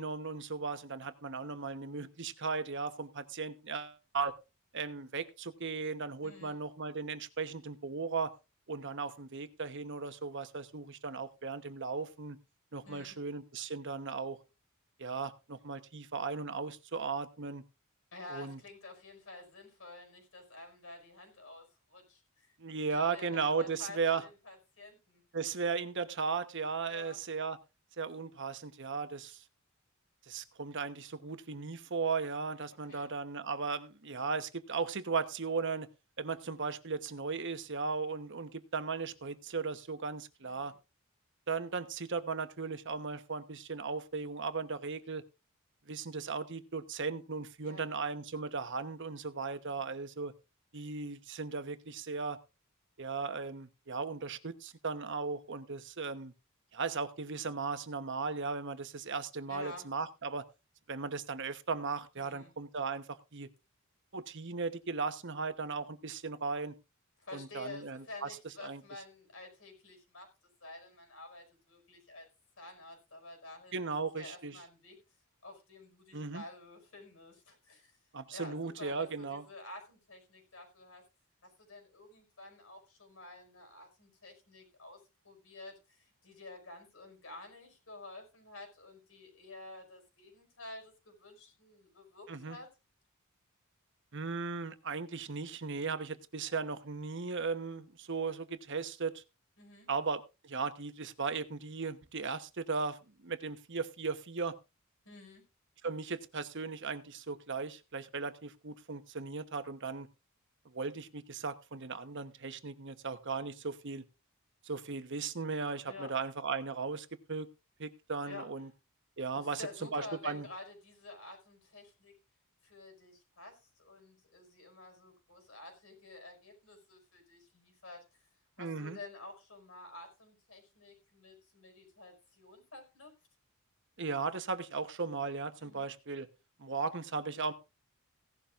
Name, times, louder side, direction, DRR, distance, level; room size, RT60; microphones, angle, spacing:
voice 1, 0.0-4.3 4.7-8.3 8.7-12.4 12.7-14.4 15.0-17.6 18.3-18.6 22.6-24.2 25.3-27.6 28.0-29.4 30.3-35.9 36.2-40.7 41.5-45.2 45.9-50.3 50.7-52.4 53.0-56.3 56.7-60.5 60.9-63.5 64.1-66.7 67.3-68.8 73.7-74.6 76.1-76.4 78.1-79.4 92.3-92.6 94.1-99.2 99.9-104.6 105.8-110.1 110.6-114.0 114.6-117.5 117.8-118.7 119.2-119.7 119.9-120.5 128.6-129.0 134.0-136.3 136.6-137.5, right 4 dB, 55° right, 10 dB, 1.1 m, -37 dB
voice 2, 6.2-6.6 12.8-13.2 18.1-22.5 22.9-25.2 26.9-27.2 32.9-33.1 40.4-40.8 47.6-47.9 49.7-50.0 50.7-51.0 59.5-59.9 62.2-62.5 67.2-70.3 70.6-72.3 72.6-75.0 75.4-77.9 78.3-81.0 81.4-92.7 99.6-99.9 105.0-105.4 115.9-116.1 118.2-118.5 119.3-122.1 122.6-128.3 128.6-133.1 135.6-135.9, left 2 dB, 65° left, 4 dB, 5.6 m, -50 dB
16.5 x 11.5 x 2.5 m, 0.27 s
head